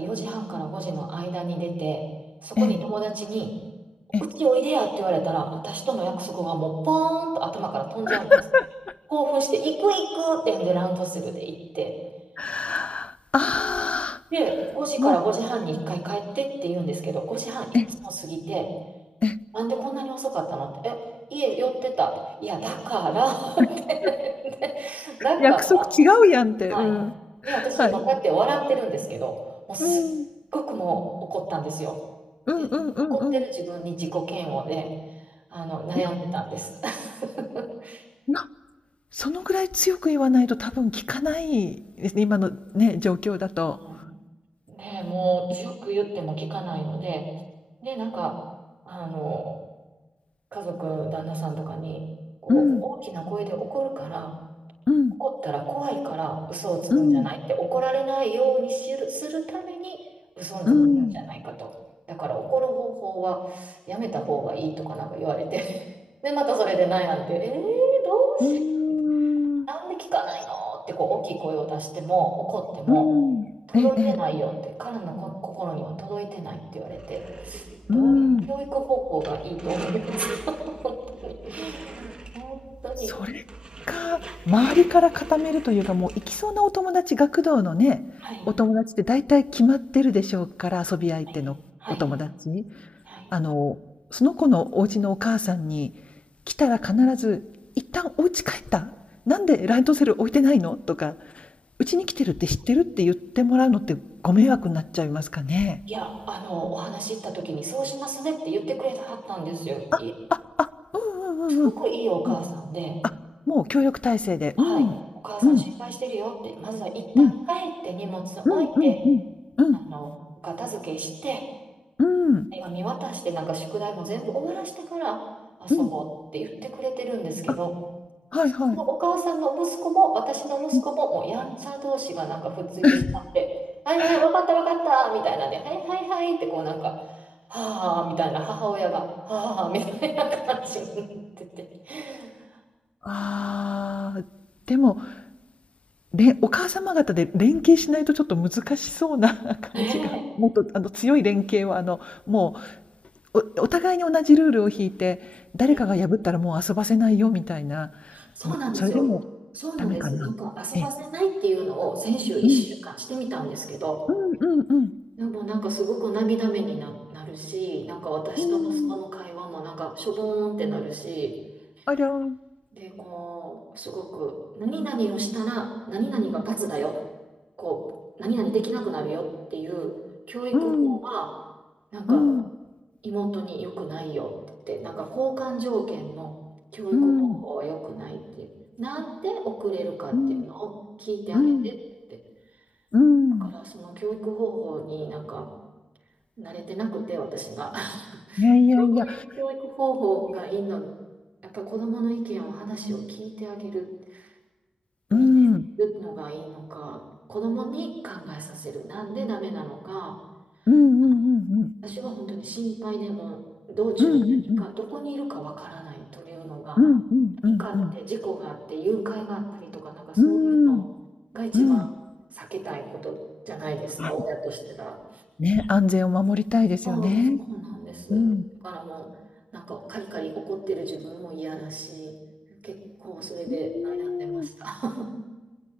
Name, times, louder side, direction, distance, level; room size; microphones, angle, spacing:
voice 1, 0.0-2.1 2.4-3.5 4.4-8.3 9.1-12.0 14.3-17.8 18.0-18.7 19.5-25.9 26.7-27.0 27.4-30.0 30.5-32.0 32.6-32.7 33.1-34.9 35.5-38.0 43.6-44.0 44.7-47.3 47.8-48.4 48.9-49.6 50.5-52.0 52.4-54.3 55.2-60.0 60.4-61.7 62.1-65.9 66.2-68.6 68.9-69.0 69.7-73.1 73.7-78.1 78.5-83.2 88.2-88.5 91.3-91.4 91.8-92.0 93.1-93.3 105.9-110.1 111.5-113.0 114.6-114.8 115.2-119.0 119.9-120.1 120.4-121.4 122.5-125.2 125.6-126.1 126.3-127.7 128.7-133.0 133.3-133.5 133.8-141.1 141.4-142.4 149.7-150.2 155.6-155.8 158.1-159.1 159.5-164.0 165.2-171.4 172.7-177.0 177.6-177.9 178.2-180.0 180.3-181.3 181.9-182.3 183.0-184.4 184.7-186.4 186.7-188.5 188.8-191.8 192.1-192.2 193.5-195.5 196.4-198.4 198.8-200.9 201.4-203.9 204.1-204.3 205.1-205.3 205.8-207.0 207.3-210.2 211.8-213.4 213.7-214.2 214.6-216.8 217.4-220.4 220.6-220.8 221.3-221.9 222.3-225.0 226.8-227.2 227.5-228.2 228.6-229.1 229.5-232.2 232.5-235.2, right 3 dB, 70° right, 6.1 m, -29 dB
voice 2, 8.1-8.6 12.4-14.2 15.0-15.2 17.7-17.9 19.2-19.4 25.4-27.1 27.4-28.0 29.8-30.3 32.5-33.4 36.0-36.1 38.3-38.5 39.1-43.8 52.5-52.8 54.9-55.1 56.9-57.3 60.7-61.2 68.4-69.7 72.9-73.4 73.7-74.2 77.9-78.5 83.1-83.4 83.9-84.2 84.5-88.0 88.5-91.6 92.0-92.7 93.3-93.8 94.1-95.9 96.5-97.4 97.9-98.9 99.3-101.5 101.8-105.8 109.9-110.0 110.3-110.7 110.9-111.7 112.3-112.4 113.5-115.0 115.4-115.6 117.1-117.3 118.4-119.2 119.6-119.8 122.0-122.5 125.7-125.9 128.3-128.8 130.7-130.8 132.8-133.1 134.0-134.2 143.0-144.2 144.7-145.2 146.1-149.9 150.4-152.7 153.3-158.1 158.4-159.2 159.8-160.3 160.7-160.9 162.4-162.7 164.1-164.9 168.4-169.0 171.9-172.4 180.5-181.0 182.1-182.5 186.9-187.4 190.1-190.5 191.3-191.7 192.9-193.5 198.4-199.2 205.1-205.7 210.7-211.7 214.0-214.7 216.8-217.9 220.2-220.9 221.5-221.9 224.0-224.1 225.4-227.4 228.1-228.5 233.5-234.5, left 4 dB, 55° left, 0.8 m, -21 dB
sound 1, 76.9-86.6, right 2 dB, 35° right, 4.0 m, -40 dB
27.5 x 22.0 x 8.5 m
wide cardioid pair, 110°, 3 cm